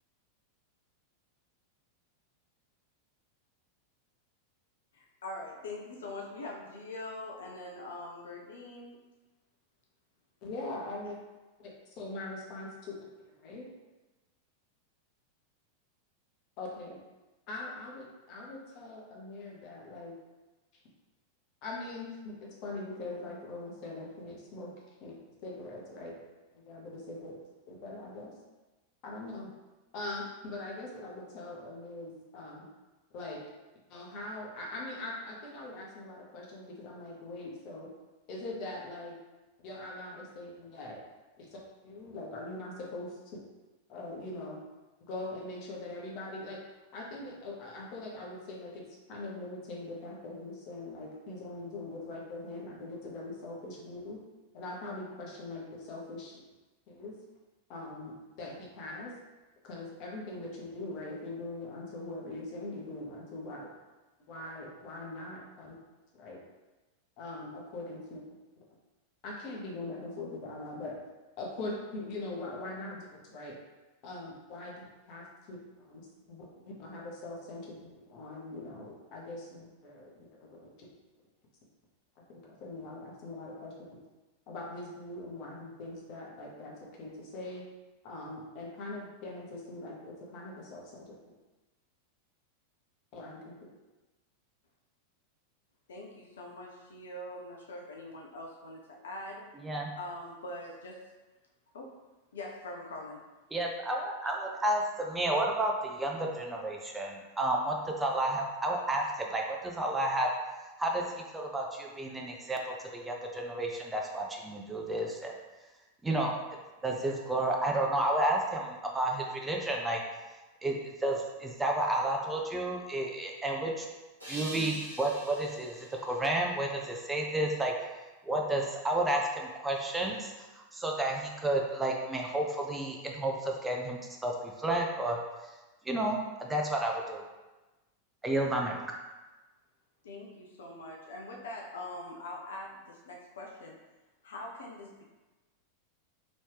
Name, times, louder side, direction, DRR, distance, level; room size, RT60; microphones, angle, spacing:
voice 1, 4.9-9.0 95.9-99.6 100.0-101.0 101.7-101.9 102.3-103.2 140.0-143.8 144.2-145.0, left 2 dB, 65° left, -1 dB, 0.5 m, -43 dB
voice 2, 10.4-11.1 11.9-13.0 13.4-13.7 16.6-17.0 17.5-20.1 21.6-24.7 25.0-25.1 25.4-26.2 26.5-27.4 27.7-28.3 29.0-29.5 29.9-32.7 33.1-33.4 33.9-37.9 38.3-39.2 39.6-41.0 41.5-43.4 43.9-44.6 45.1-46.6 46.9-54.2 54.5-56.4 56.9-57.2 57.7-59.1 59.6-63.7 64.3-65.7 66.2-66.4 67.2-68.2 69.2-71.0 71.4-73.6 74.0-76.4 76.8-80.1 80.4-80.7 82.3-84.0 84.5-87.6 88.0-91.1 93.1-93.4, left 2 dB, 40° left, -3 dB, 0.9 m, -42 dB
voice 3, 103.5-110.3 110.8-111.1 111.3-115.3 116.0-116.4 116.8-120.0 120.6-123.9 124.3-127.7 128.3-135.2 135.9-137.2 138.2-139.0, right 1 dB, 10° right, 0 dB, 0.4 m, -31 dB
sound 1, 124.2-127.3, right 1 dB, 85° right, 0.9 m, -46 dB
3.0 x 2.7 x 3.3 m, 1.2 s
figure-of-eight pair, 90°, 0 cm